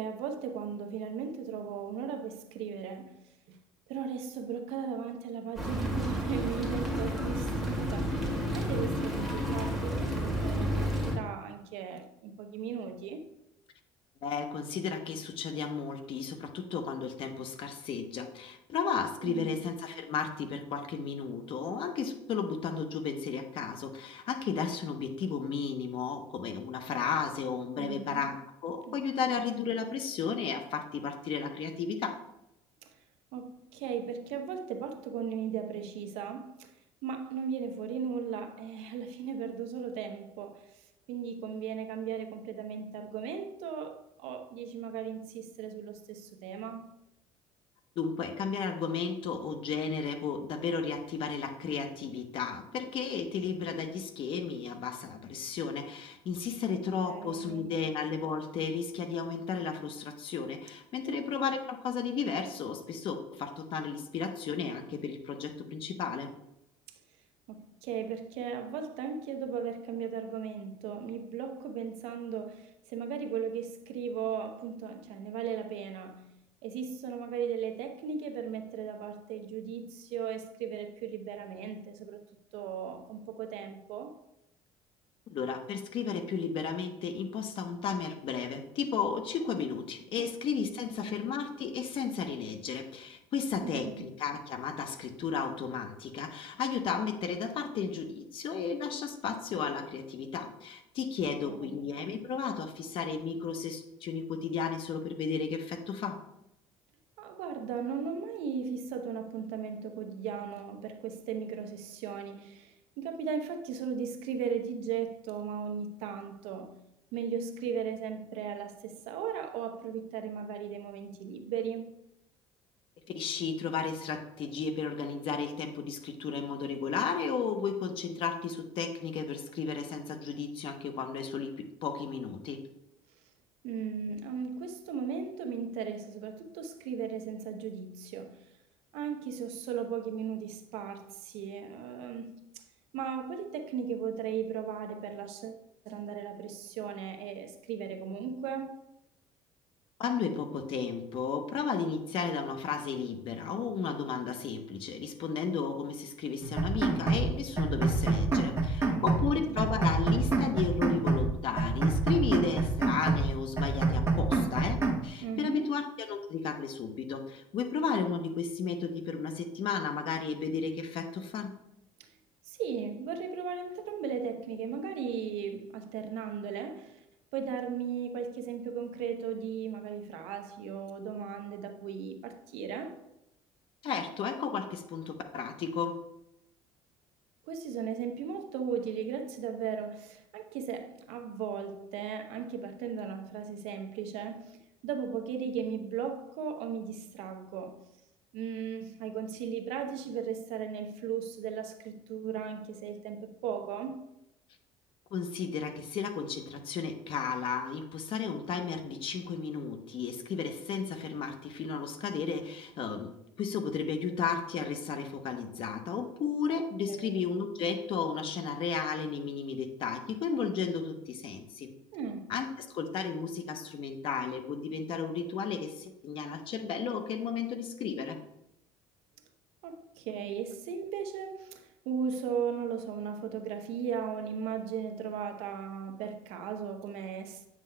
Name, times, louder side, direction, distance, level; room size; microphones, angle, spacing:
voice 1, 0.0-3.6 3.9-13.3 19.2-19.5 27.8-28.2 28.9-29.0 33.3-36.7 37.0-40.7 41.1-46.9 56.7-57.7 61.0-61.2 67.5-76.3 76.6-82.2 82.5-84.2 90.2-90.3 90.8-91.2 93.6-94.1 101.5-101.8 107.2-116.8 117.1-121.9 133.6-138.4 138.9-142.4 142.9-148.8 158.8-159.2 165.2-165.7 172.4-177.0 177.3-183.0 187.5-194.6 194.8-197.8 198.3-204.0 216.9-217.1 221.9-222.3 229.6-237.5, right 7 dB, 80° right, 0.8 m, -37 dB
sound 1, 5.6-11.2, equal, ahead, 2.1 m, -31 dB
voice 2, 14.2-32.2 48.0-66.3 85.3-106.2 123.1-132.6 150.0-171.5 183.8-185.9 205.1-213.1 213.4-221.7 222.3-228.2, left 6 dB, 60° left, 0.9 m, -34 dB
sound 2, 156.4-157.3 157.6-159.3 159.6-161.3 161.6-163.3 163.6-165.1, right 3 dB, 25° right, 1.3 m, -27 dB
9.0 x 6.1 x 2.2 m
supercardioid pair, 95°, 10 cm